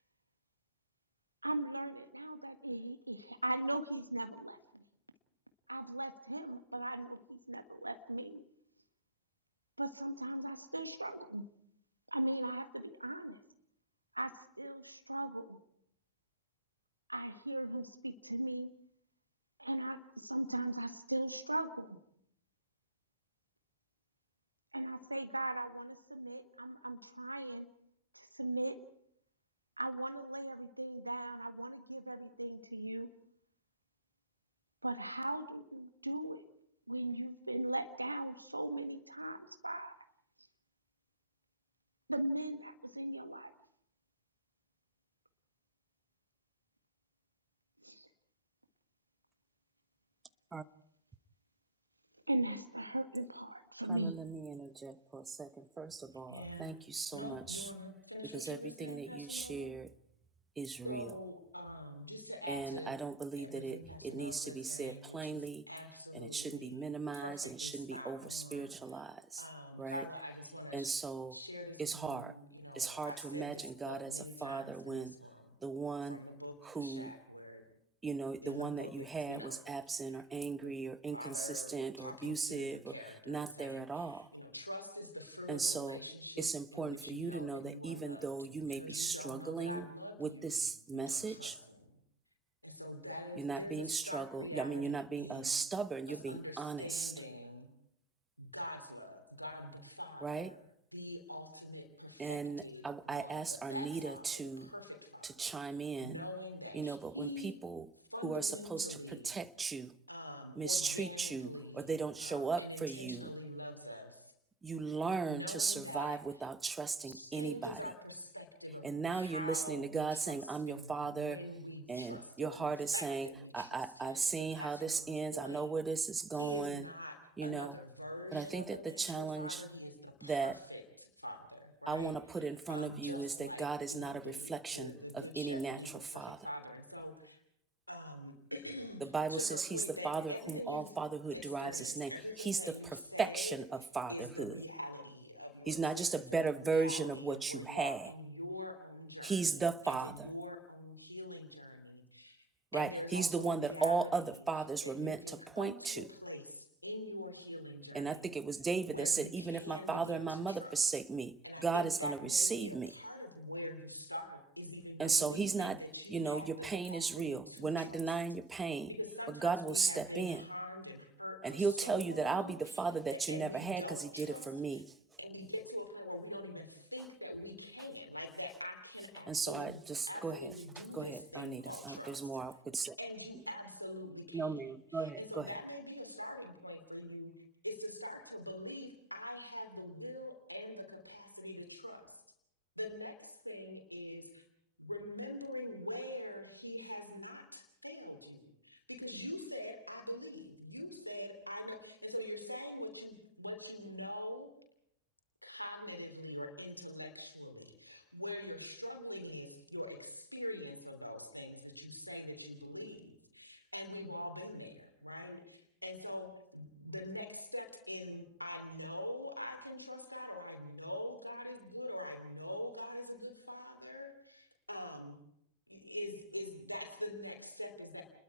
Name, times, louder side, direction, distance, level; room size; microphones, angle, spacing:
voice 1, 1.4-4.8 5.7-8.4 9.8-11.4 12.1-13.4 14.1-14.3 14.6-15.6 17.1-18.7 19.6-22.0 24.7-27.7 28.1-28.8 29.8-33.1 34.8-36.4 36.9-39.9 42.1-43.5 47.8-48.1 52.3-54.2, right 1 dB, 85° right, 1.6 m, -38 dB
voice 2, 53.9-57.7 58.3-59.9 60.6-61.1 62.5-65.7 66.1-69.4 69.8-70.1 70.7-71.4 71.8-72.3 72.7-75.2 75.6-76.2 76.6-77.2 78.0-84.3 85.5-86.0 86.4-89.9 90.2-91.6 93.4-97.1 100.2-100.6 102.2-104.7 105.2-106.2 106.7-107.9 108.2-110.0 110.5-113.3 114.6-117.8 118.8-121.4 121.9-126.9 127.4-127.8 128.3-129.6 130.2-130.6 131.9-136.5 139.0-144.6 145.7-148.1 149.2-150.3 152.7-156.1 157.9-162.9 165.0-165.8 166.1-168.9 169.3-170.5 171.4-174.9 179.3-183.0 184.3-185.5, right 4 dB, 15° right, 1.1 m, -37 dB
voice 3, 56.3-56.7 57.1-59.7 60.8-63.0 63.4-68.7 69.4-70.9 71.3-75.5 76.1-77.6 78.4-79.7 80.1-80.2 80.6-80.7 81.1-90.7 90.9-91.9 92.6-95.6 96.1-97.7 98.4-100.6 100.9-105.5 106.0-107.6 108.1-109.3 110.1-111.9 112.2-114.3 115.2-116.2 117.1-120.4 120.7-125.0 125.3-125.7 126.3-132.1 132.7-137.4 137.9-140.9 141.3-143.6 144.1-152.5 152.7-154.1 154.8-158.3 158.8-160.8 161.4-168.0 169.0-172.8 173.1-174.8 175.2-179.8 180.1-182.2 183.0-184.6 184.9-187.3 187.6-192.2 192.8-194.4 194.8-204.5 205.4-225.2 225.7-228.0, left 1 dB, 90° left, 3.0 m, -44 dB
30.0 x 21.5 x 4.8 m
figure-of-eight pair, 90°, 0 cm